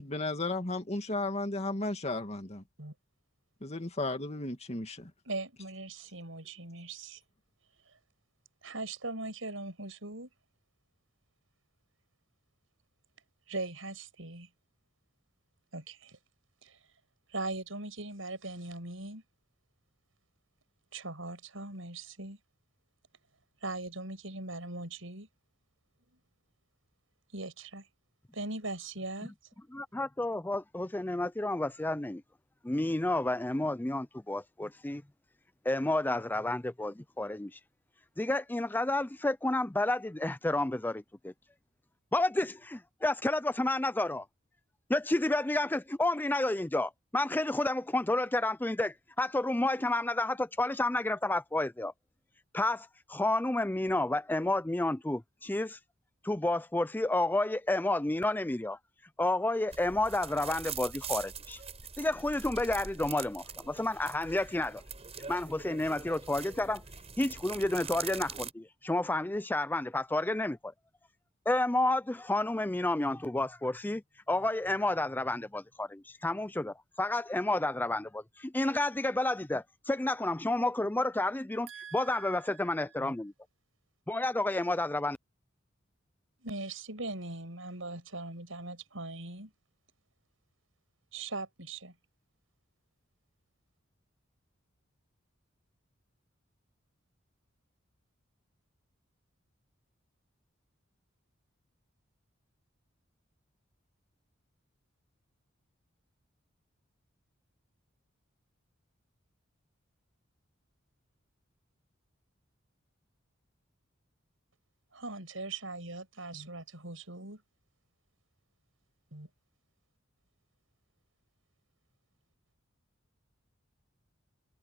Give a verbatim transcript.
به نظرم هم اون شهرونده هم من شهروندم. بذارین فردا ببینیم چی میشه. مرسی موجی، مرسی. هشتا مایک اعلام حضور. ری هستی؟ اوکی. رأی دو میگیریم برای بنیامین. چهار تا، مرسی. رأی دو میگیریم برای موجی. یک رأی. بنی وصیت. حتی حسین نعمتی رو هم وصیت نمی‌کنه. مینا و عماد میان تو بازپرسی، عماد از روند بازی خارج میشه. دیگه اینقدر فکر کنم بلدید احترام بذارید تو دک. بابا دست کلت واسه من نذارا. یه چیزی بهت میگم که عمری نیای اینجا. من خیلی خودم رو کنترل کردم تو این دک، حتی رو مایکم هم نزدم، حتی چالش هم نگرفتم از فائزه. پس خانوم مینا و عماد میان تو چیز تو بازپرسی. آقای عماد، مینا نمیری، آقای عماد از روند بازی خارج میشه. دیگه خودتون بگردید دنبال مافیا. واسه من اهمیتی نداره. من حسین نعمتی رو تارگت کردم، هیچ کدوم یه دونه تارگت نخورد دیگه. شما فهمیدید شهرونده، پس تارگت نمیخوره. عماد، خانوم مینا میان تو بازپرسی، آقای عماد از روند بازی خارج میشه. تموم شد. فقط عماد از روند بازی. اینقدر دیگه بلدید. فکر نکنم شما ما ما رو کردید بیرون بازم به وسط من احترام نمیذارید. باید آقای عماد از روند. مرسی بنی، من با احترام میدمت پایین. شب میشه. هانتر شیاد در صورت حضور.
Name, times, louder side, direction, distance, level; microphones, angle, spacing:
voice 1, 0.0-2.6 3.6-5.1, left 2 dB, 35° left, 2.3 m, -34 dB
voice 2, 5.2-7.2 8.6-10.3 13.5-14.5 15.7-16.2 16.6-16.8 17.3-19.2 20.9-22.4 23.6-25.3 27.3-27.9 28.3-29.3 81.7-82.7 83.0-83.1 86.4-89.5 91.1-91.9 114.9-117.4 119.1-119.3, right 2 dB, 80° right, 7.8 m, -40 dB
voice 3, 29.7-32.2 32.6-35.0 35.7-37.6 38.2-41.3 42.1-44.2 44.9-51.9 52.5-55.8 56.2-58.8 59.2-61.6 62.0-64.8 65.3-66.8 67.2-70.7 71.5-74.0 74.3-83.3 84.1-85.2, left 2 dB, 10° left, 0.5 m, -30 dB
sound 1, 59.7-68.5, right 6 dB, 30° right, 6.1 m, -43 dB
head